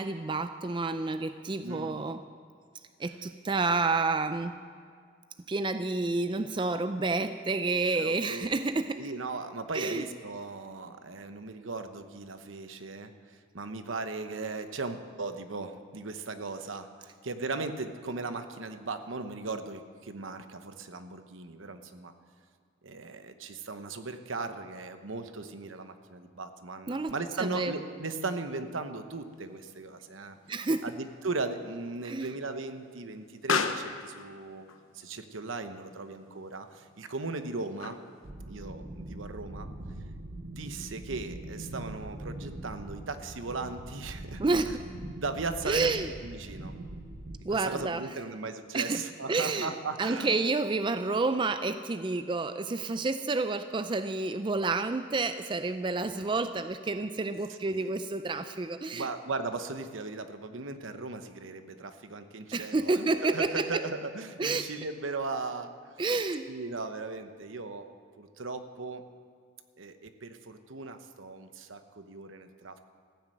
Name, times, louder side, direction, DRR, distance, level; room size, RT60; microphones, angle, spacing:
voice 1, 0.0-2.2 3.0-4.6 5.5-9.0 9.7-10.1 26.9-27.1 27.4-27.7 30.5-30.9 32.0-32.3 44.4-44.8 45.7-46.1 47.4-48.0 48.7-49.7 50.0-59.1 62.5-63.8 64.4-64.6 66.0-66.5, right 3 dB, 25° right, 10 dB, 0.4 m, -29 dB
voice 2, 1.6-2.1 3.1-3.2 8.0-8.5 9.0-22.1 22.8-30.4 30.8-34.7 34.9-38.0 38.5-39.7 40.4-44.8 45.2-45.9 46.2-46.7 47.5-50.4 57.5-57.9 58.9-66.1 66.5-67.9 68.2-69.0 69.8-72.8, right 3 dB, 75° right, 8 dB, 1.0 m, -38 dB
Explosion, 29.3-38.3, left 5 dB, 90° left, 0.9 m, -38 dB
sound 1, 38.2-47.4, right 1 dB, 50° right, 1.0 m, -42 dB
15.0 x 9.6 x 7.8 m, 2.1 s
head